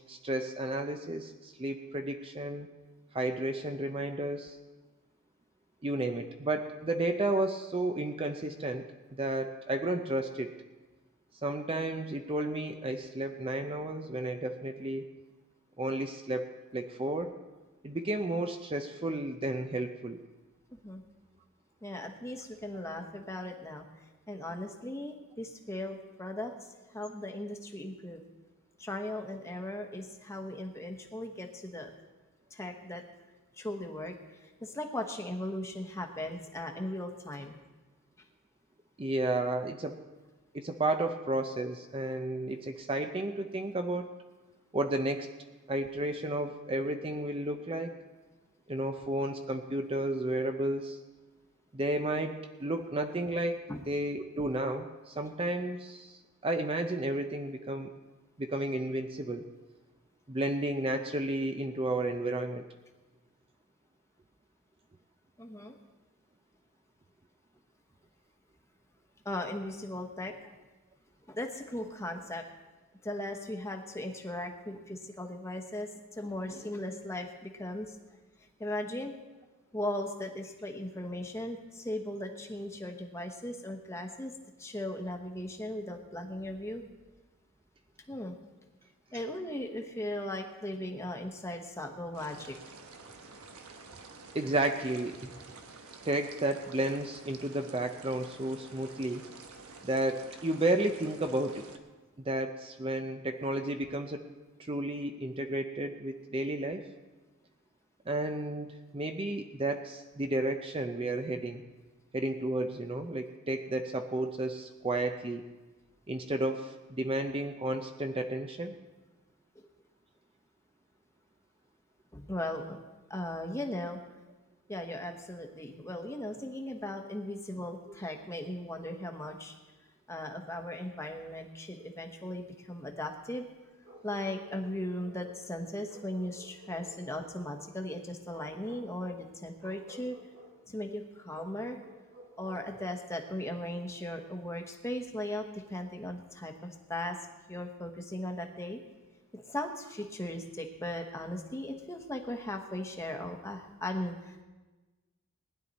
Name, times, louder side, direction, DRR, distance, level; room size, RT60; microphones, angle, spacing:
voice 1, 0.0-2.7 3.1-4.6 5.8-8.8 9.2-10.5 11.4-15.1 15.8-16.5 16.7-17.3 17.8-20.2 22.9-23.0 39.0-40.0 40.5-44.1 44.7-45.3 45.7-47.9 48.7-51.0 51.7-57.9 58.4-59.5 60.3-62.6 94.3-95.3 96.0-99.3 99.8-101.7 102.2-104.3 104.6-106.8 108.1-111.6 112.1-115.4 116.1-118.7, right 1 dB, 25° right, 6 dB, 0.5 m, -32 dB
voice 2, 20.7-21.0 21.8-28.2 28.8-31.9 32.5-33.0 33.6-37.6 53.7-53.8 65.4-65.7 69.2-70.5 71.3-72.4 73.0-78.0 78.6-79.1 79.7-84.3 84.6-86.8 88.1-88.3 89.1-92.5 119.5-119.6 122.1-122.8 123.1-124.0 124.7-129.5 130.1-133.5 134.0-140.2 140.7-141.8 142.4-147.2 147.5-148.8 149.3-154.4, left 1 dB, 15° left, 4 dB, 1.0 m, -38 dB
sound 1, 92.1-101.8, right 4 dB, 85° right, 1.2 m, -50 dB
Bark, 133.8-135.5 135.9-137.6 138.3-139.2 139.6-140.5 141.3-143.0, equal, 60° right, 2.9 m, -52 dB
19.5 x 11.0 x 4.1 m, 1.2 s
head